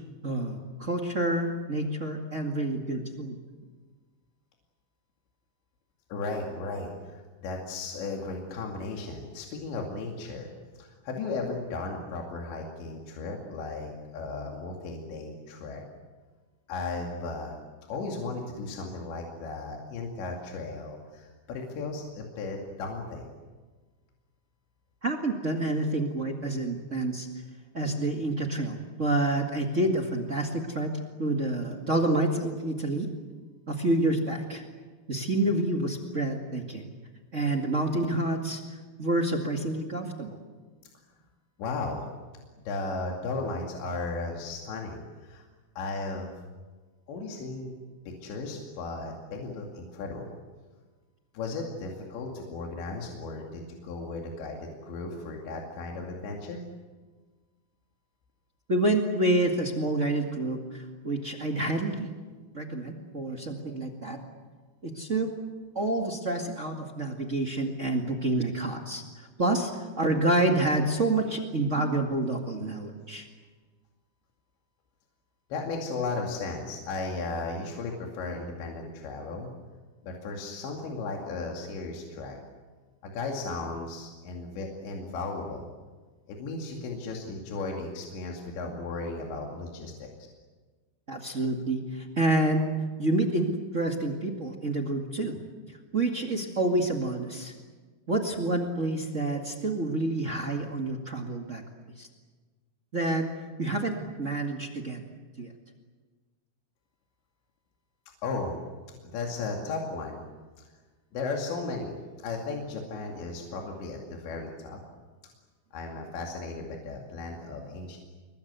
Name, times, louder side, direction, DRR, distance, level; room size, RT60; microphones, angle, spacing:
voice 1, 0.2-3.4 25.0-27.3 27.7-30.9 31.2-33.1 33.7-34.6 35.1-36.9 37.3-38.6 39.0-40.4 58.7-62.1 62.5-64.2 64.8-65.3 65.7-69.0 69.4-73.3 91.1-92.7 93.0-95.4 95.9-97.5 98.1-101.6 102.0-102.1 102.9-103.3 103.6-105.0 105.4-105.5, right 2 dB, 85° right, 2 dB, 0.6 m, -28 dB
voice 2, 6.1-10.5 10.8-15.8 16.7-17.6 17.9-23.3 41.6-42.1 42.7-45.5 45.8-46.3 47.1-47.8 48.1-50.3 51.3-56.6 75.5-79.5 80.0-82.4 83.0-85.7 86.3-90.1 108.2-108.6 109.1-110.2 110.6-110.7 111.1-114.8 115.7-118.0, left 3 dB, 75° left, 0 dB, 4.7 m, -35 dB
28.5 x 23.0 x 8.3 m, 1.4 s
omnidirectional pair, 5.3 m